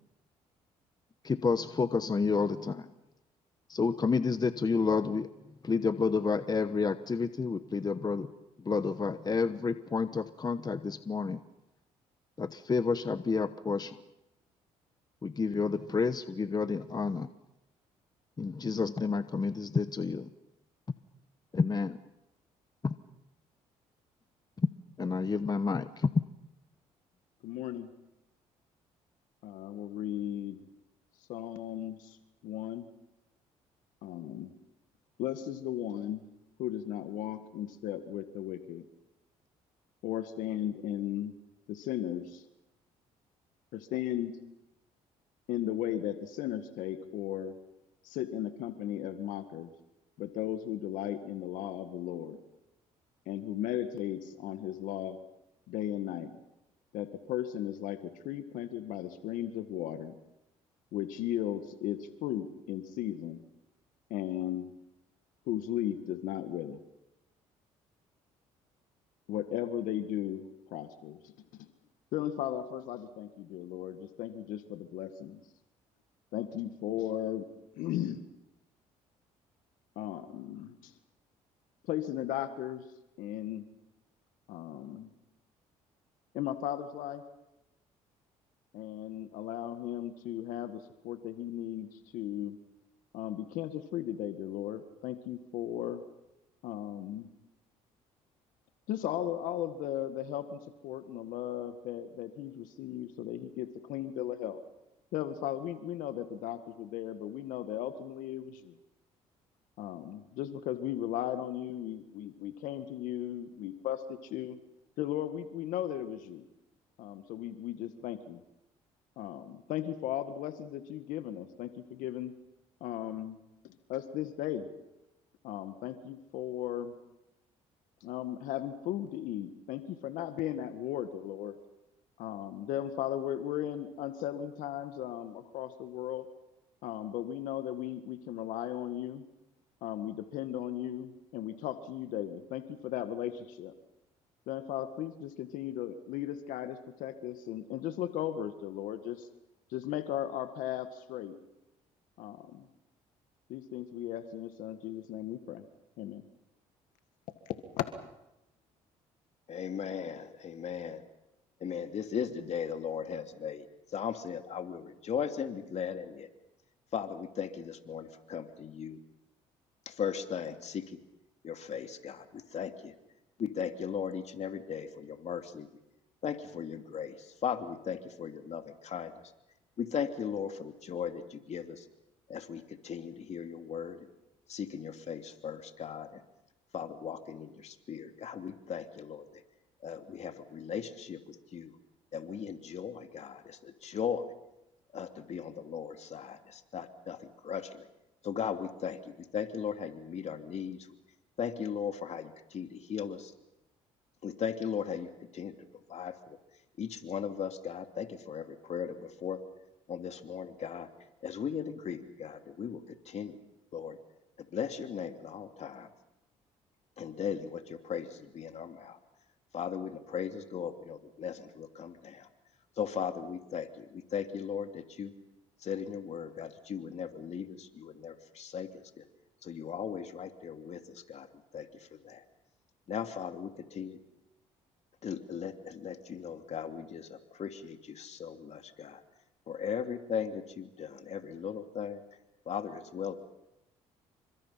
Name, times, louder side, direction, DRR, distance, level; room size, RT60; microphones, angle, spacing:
voice 1, 1.2-2.9 3.7-5.3 5.6-8.3 8.6-11.4 12.4-14.0 15.2-17.3 18.4-20.3 21.5-22.0 22.8-22.9 25.0-26.1, left 5 dB, 30° left, 12 dB, 1.2 m, -30 dB
voice 2, 27.4-27.9 29.4-30.6 31.3-32.2 32.4-32.9 34.0-34.5 35.2-36.3 36.6-38.8 40.0-41.3 41.7-42.4 43.7-44.4 45.5-47.6 48.0-49.7 50.2-52.4 53.3-55.2 55.7-56.4 56.9-60.2 60.9-63.4 64.1-64.7 65.5-66.8 69.3-71.7 72.1-75.4 76.3-77.5 77.7-78.2 80.0-80.9 81.9-82.9 83.2-83.7 84.5-85.1 86.3-87.2 88.7-92.6 93.1-96.0 96.6-97.3 98.9-104.6 105.1-108.8 109.8-114.6 115.0-116.4 117.0-118.4 119.2-122.3 122.8-123.4 123.6-124.7 125.4-126.9 128.0-131.6 132.2-136.3 136.8-139.2 139.8-143.7 144.5-149.3 149.7-151.4 152.2-152.7 153.5-155.6 156.0-156.2 157.5-157.8, left 12 dB, 80° left, 10 dB, 1.8 m, -36 dB
voice 3, 159.5-161.0 161.6-166.3 166.9-169.0 169.9-171.0 171.4-172.9 173.4-175.8 176.2-179.2 179.8-181.9 182.3-184.1 184.5-186.2 186.7-189.4 189.8-191.7 192.1-194.3 194.9-197.9 198.2-200.9 201.4-203.3 204.2-206.4 206.8-209.4 209.9-210.9 211.2-213.4 213.7-214.0 214.4-215.9 217.0-219.0 219.5-222.3 222.8-225.1 225.6-229.0 229.4-231.3 231.5-232.2 232.9-234.0 235.0-239.0 239.5-242.0 242.5-243.1, left 7 dB, 55° left, 7 dB, 2.8 m, -38 dB
29.0 x 25.0 x 5.8 m, 0.90 s
supercardioid pair, 75°, 14 cm